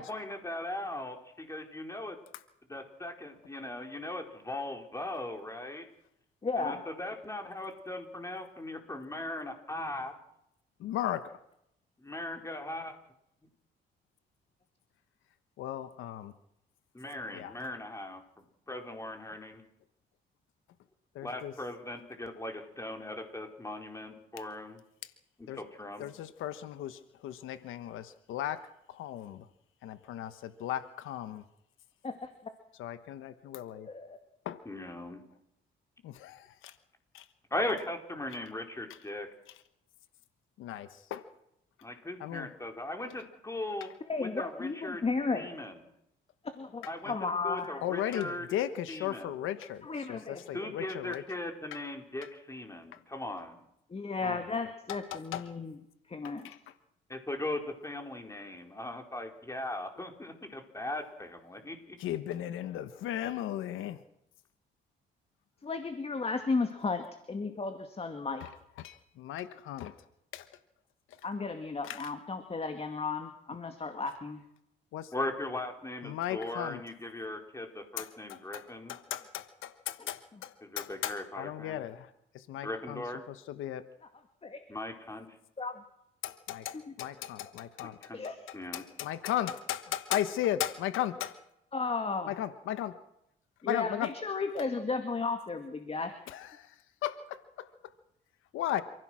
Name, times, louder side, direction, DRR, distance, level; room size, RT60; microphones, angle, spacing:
voice 1, 0.0-2.2 2.7-5.9 6.5-10.1 12.0-13.0 16.9-18.2 18.7-19.6 21.2-24.8 25.4-26.0 34.6-35.3 37.5-39.3 41.8-43.9 44.2-45.0 45.3-45.7 46.9-47.1 47.4-48.5 48.9-49.4 50.5-53.6 57.1-62.0 75.1-78.9 80.6-81.8 82.6-83.2 84.7-85.4 88.0-88.2 88.5-88.8, left 1 dB, 15° left, 4 dB, 4.4 m, -39 dB
voice 2, 6.4-6.8 32.0-32.3 33.8-34.2 44.1-45.5 46.5-47.8 49.8-50.7 53.9-55.8 56.1-56.5 65.6-68.4 71.2-74.4 80.0-80.1 80.3-80.4 84.0-84.1 84.4-84.6 85.6-85.8 86.7-86.8 88.1-88.4 91.7-92.3 93.6-96.1, left 4 dB, 30° left, 7 dB, 2.3 m, -34 dB
voice 3, 10.8-11.4 15.6-16.3 17.3-17.5 21.1-21.5 25.5-25.6 26.0-28.6 28.9-29.5 29.8-31.4 32.8-33.9 34.4-34.6 36.0-36.7 37.1-37.2 40.6-41.2 42.2-42.5 46.8-47.2 47.8-51.2 51.7-51.8 52.9-53.0 54.2-54.4 54.9-55.4 56.2-56.6 62.0-64.0 68.4-68.5 68.8-69.9 70.3-70.5 71.8-72.0 74.9-75.1 76.0-76.8 78.0-78.6 78.9-82.1 82.3-83.8 86.2-88.1 88.7-91.4 92.3-93.0 93.7-94.1 96.3-96.7 97.0-97.7 98.5-98.8, left 12 dB, 90° left, 12 dB, 1.2 m, -36 dB
29.5 x 16.0 x 6.3 m, 0.78 s
cardioid pair, 90°, 20 cm